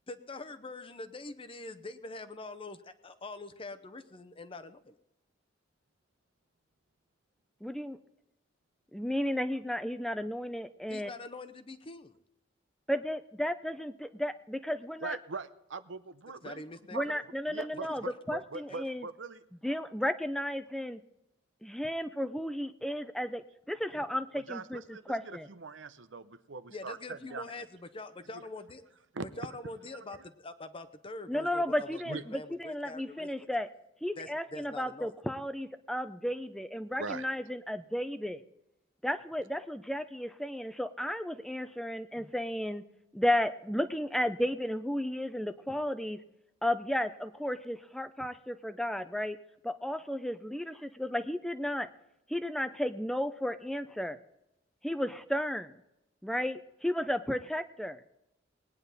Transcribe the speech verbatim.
The third version of David is David having all those all those characteristics and not anointed. What do you meaning that he's not he's not anointed? And, he's not anointed to be king. But that that doesn't that because we're not right. right. I, but, but, but, really, we're not. No, no, no, no, no. The question but, but, is but really, deal, recognizing him for who he is as a. This is how I'm taking Josh, Prince's let's, question. Let's get a few more answers though before we yeah, start. Yeah, let's get a few more answers. But y'all, but y'all don't want this. But y'all don't want to deal about the about the third. No, no, no. But you didn't. But you didn't let me finish that. He's that's, asking that's about the qualities of David and recognizing right. a David. That's what that's what Jackie is saying. And so I was answering and saying that looking at David and who he is and the qualities of, yes, of course, his heart posture for God, right? But also his leadership skills. Like he did not he did not take no for answer. He was stern, right? He was a protector.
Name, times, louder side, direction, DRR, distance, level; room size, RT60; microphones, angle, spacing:
voice 1, 0.1-5.0 10.9-12.1 16.4-17.2 23.9-24.0 26.7-28.8 29.2-33.3 34.2-35.1, left 2 dB, 30° left, 9 dB, 0.8 m, -44 dB
voice 2, 7.6-8.0 8.9-11.1 12.9-15.2 16.9-19.1 19.6-21.0 21.6-24.8 25.1-25.5 31.3-33.7 34.0-38.4 39.0-42.8 43.1-46.2 46.6-49.4 49.6-51.9 52.3-54.2 54.8-55.7 56.2-58.0, left 1 dB, ahead, 11 dB, 0.5 m, -33 dB
voice 3, 15.0-16.6 16.9-17.0 17.5-19.4 24.3-26.2 26.5-27.5 29.1-29.3 29.9-30.2 32.1-32.2 37.0-37.2, right 4 dB, 85° right, 12 dB, 0.7 m, -41 dB
19.5 x 9.8 x 4.1 m, 0.85 s
head